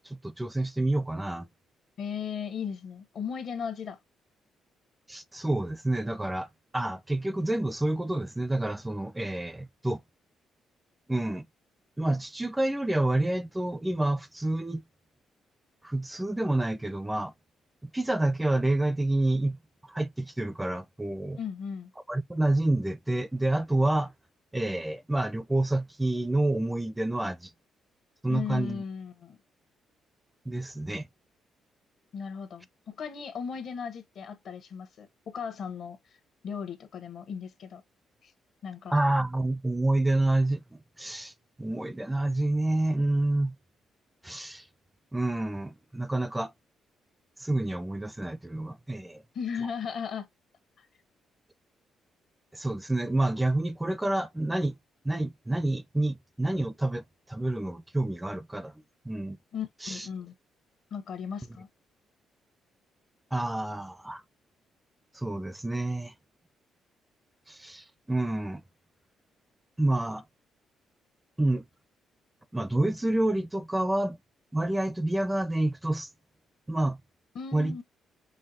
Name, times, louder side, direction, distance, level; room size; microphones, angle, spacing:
voice 1, 0.0-1.5 5.1-6.5 6.7-10.0 11.1-11.5 12.0-14.8 15.8-17.3 17.8-19.6 19.8-21.4 22.1-24.1 24.5-27.5 28.2-28.8 30.5-31.1 38.9-40.6 41.0-41.3 41.6-43.5 44.2-44.7 45.1-46.5 47.4-49.2 52.5-54.7 55.0-58.7 59.1-59.4 59.8-60.1 63.3-64.2 65.1-66.1 67.5-68.6 69.8-70.2 71.4-71.7 72.5-74.2 74.5-76.1 76.7-77.0 77.5-77.8, right 1 dB, 10° right, 0.5 m, -28 dB
voice 2, 2.0-4.0 21.4-21.9 28.3-29.4 32.1-36.0 36.4-37.8 38.2-38.3 38.6-38.9 49.3-50.3 50.8-50.9 59.5-60.3 60.9-61.7 77.3-77.8, left 7 dB, 60° left, 1.1 m, -36 dB
5.5 x 2.6 x 2.8 m
cardioid pair, 90°, 0 cm